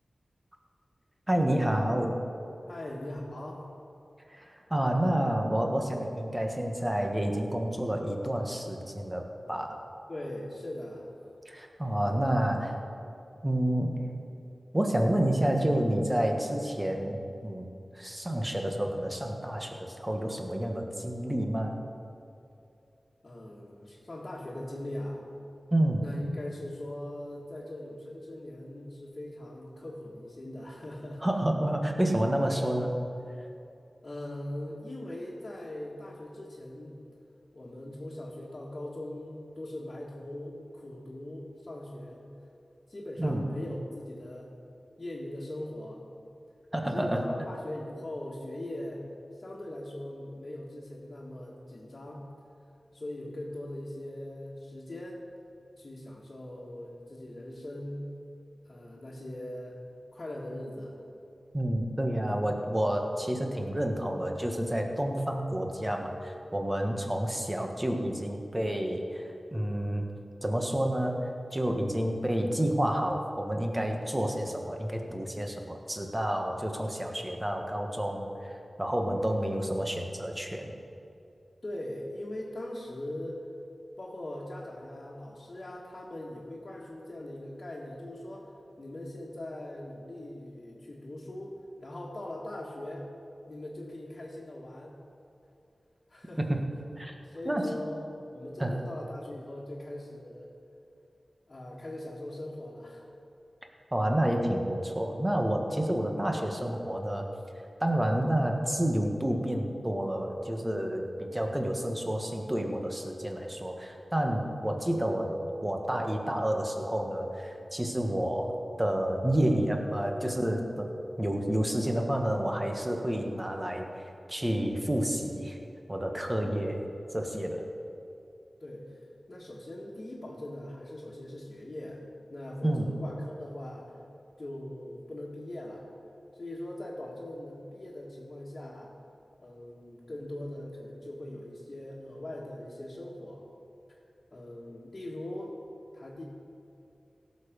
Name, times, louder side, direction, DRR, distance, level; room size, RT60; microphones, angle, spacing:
voice 1, 1.3-2.2 4.3-9.8 11.4-12.8 13.4-14.2 14.7-17.7 17.9-21.8 25.7-26.1 31.2-33.0 43.2-43.5 46.7-47.4 61.5-69.2 69.5-70.1 70.4-71.2 71.5-78.5 78.8-80.7 96.4-96.5 97.0-97.1 97.4-97.7 98.6-98.8 103.9-107.3 107.8-115.4 115.6-120.9 121.2-123.9 124.3-125.6 125.9-126.9 127.1-127.6 132.6-133.0, right 1 dB, 15° right, 3 dB, 1.5 m, -29 dB
voice 2, 2.7-3.6 10.1-11.1 23.2-25.2 26.0-31.4 34.0-37.0 37.5-42.3 42.9-44.5 45.0-46.0 46.9-49.1 49.4-52.2 52.9-55.2 55.8-58.1 58.7-59.8 60.1-61.0 81.6-83.4 84.0-88.5 88.8-91.5 91.8-93.1 93.5-95.0 96.1-96.6 97.2-100.5 101.5-103.1 128.6-129.0 129.3-132.0 132.3-133.9 134.4-135.9 136.4-138.9 139.4-143.4 143.9-144.0 144.3-145.5 145.9-146.2, left 1 dB, 45° left, -7 dB, 1.9 m, -40 dB
17.0 x 6.9 x 5.3 m, 2.6 s
wide cardioid pair, 65°, 0 cm